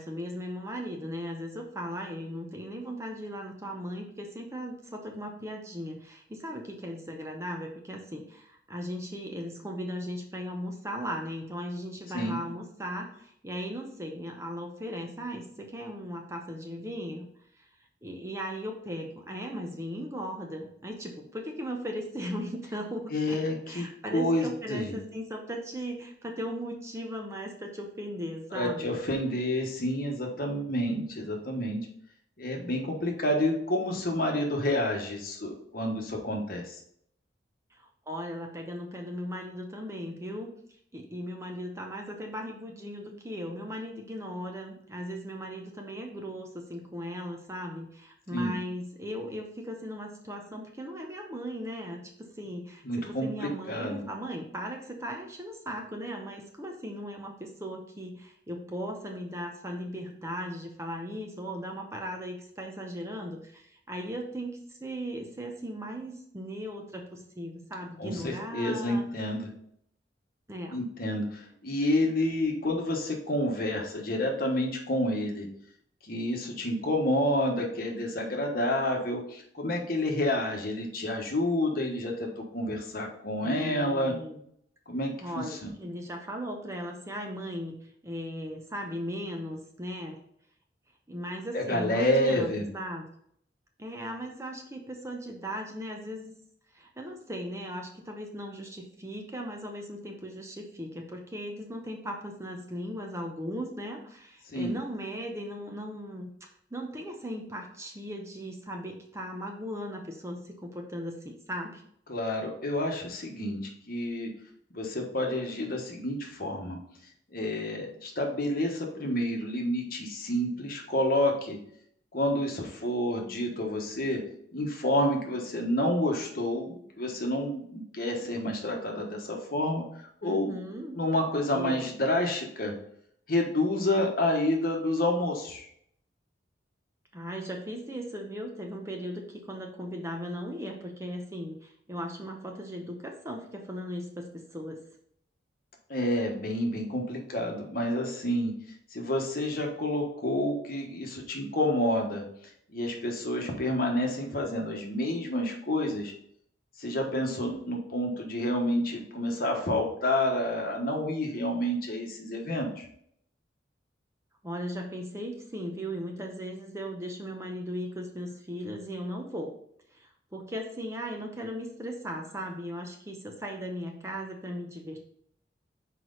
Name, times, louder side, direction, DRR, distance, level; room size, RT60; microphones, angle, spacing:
voice 1, 0.0-17.3 17.6-17.7 18.0-29.0 37.7-40.5 40.9-69.1 70.5-70.8 83.4-84.4 85.2-87.8 88.0-90.2 91.1-93.1 93.8-96.3 96.7-106.3 106.7-111.8 130.2-131.0 131.5-131.9 137.1-144.8 164.4-169.5 169.9-175.0, equal, 15° right, 2 dB, 0.8 m, -37 dB
voice 2, 23.1-24.9 28.5-31.8 32.4-36.8 48.3-48.5 52.8-54.0 68.0-69.5 70.7-75.5 76.0-84.1 84.9-85.7 91.5-92.7 104.5-104.7 112.1-113.6 113.9-114.3 114.7-116.8 117.3-121.6 122.1-124.2 124.5-129.9 130.2-130.5 130.9-132.7 133.3-135.7 145.9-148.5 148.9-152.2 152.7-156.1 156.8-162.9, left 1 dB, 50° left, 1 dB, 1.3 m, -29 dB
6.0 x 4.6 x 3.9 m, 0.68 s
head